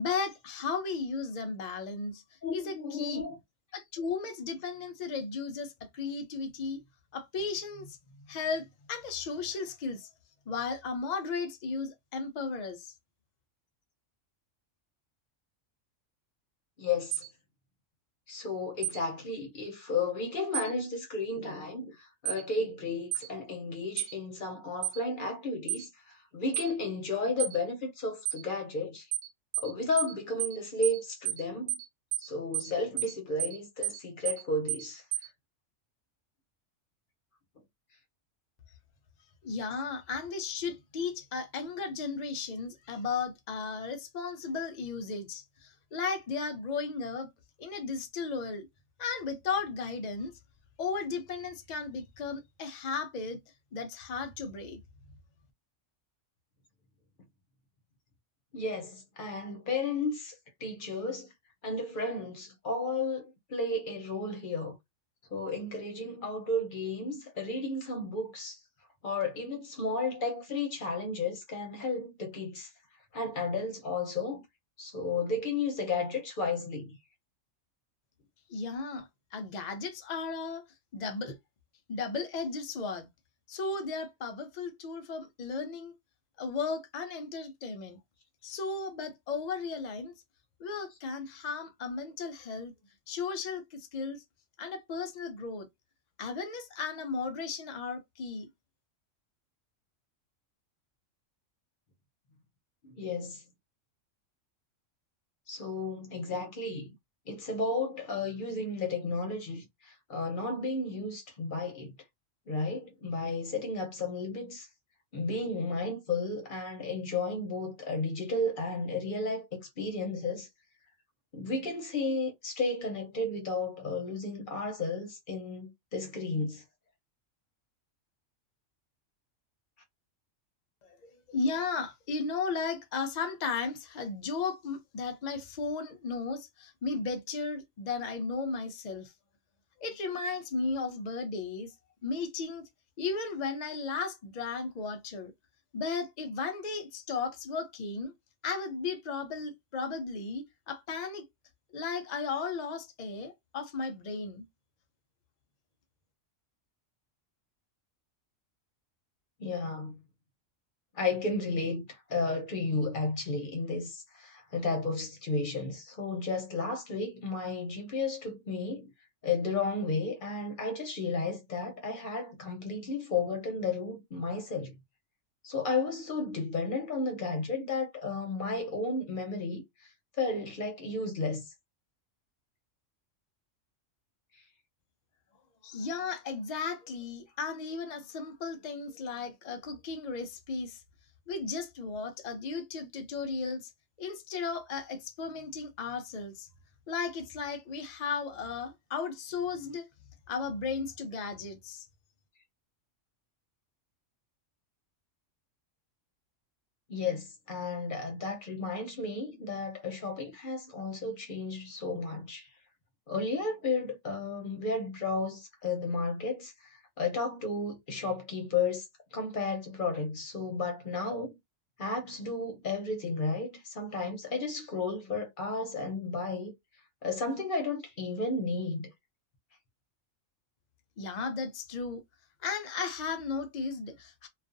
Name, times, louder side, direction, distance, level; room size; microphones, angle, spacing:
voice 1, 0.0-2.2 2.5-3.2 3.7-6.8 7.1-10.1 10.5-12.9 39.4-47.3 47.6-48.7 49.0-50.3 50.8-53.4 53.7-54.8 78.5-80.6 80.9-81.4 81.9-83.1 83.5-85.9 86.4-88.0 88.4-90.1 90.6-92.7 93.1-94.2 94.6-95.7 96.2-98.5 130.8-131.0 131.3-139.1 139.8-141.7 142.0-142.6 143.0-145.3 145.7-148.1 148.4-151.3 151.7-154.5 185.6-190.8 191.3-193.7 194.0-196.5 196.9-199.9 200.3-201.9 231.0-232.0 232.4-234.3, left 4 dB, 90° left, 0.3 m, -35 dB
voice 2, 2.4-3.4 16.8-17.2 18.3-29.1 29.6-31.8 32.2-35.0 58.5-60.3 60.6-61.3 61.6-64.8 65.3-68.6 69.0-72.7 73.1-74.4 74.8-77.0 102.8-103.4 105.5-106.9 107.3-111.9 112.5-114.7 115.1-120.5 121.3-126.6 159.4-160.0 160.9-168.9 169.2-174.7 175.4-179.6 180.2-181.5 206.9-212.5 213.1-218.8 219.1-221.4 221.8-226.5 227.0-228.9, left 3 dB, 50° left, 0.8 m, -33 dB
sound 1, 17.1-17.3 18.8-19.0 20.5-20.7 22.3-22.4 23.1-23.3 24.0-24.1 24.8-25.0 25.7-25.9 26.5-26.7 27.4-27.6 28.3-28.4 29.1-29.3 29.5-29.7 30.0-30.1 30.4-30.6 30.8-31.0 31.3-31.4 31.7-31.9 32.1-32.3 32.5-32.7 33.0-33.1 33.4-33.6 33.8-34.0 34.3-34.4 34.7-34.9 35.1-35.3, right 14 dB, 80° right, 0.9 m, -31 dB
2.4 x 2.3 x 2.5 m
omnidirectional pair, 1.3 m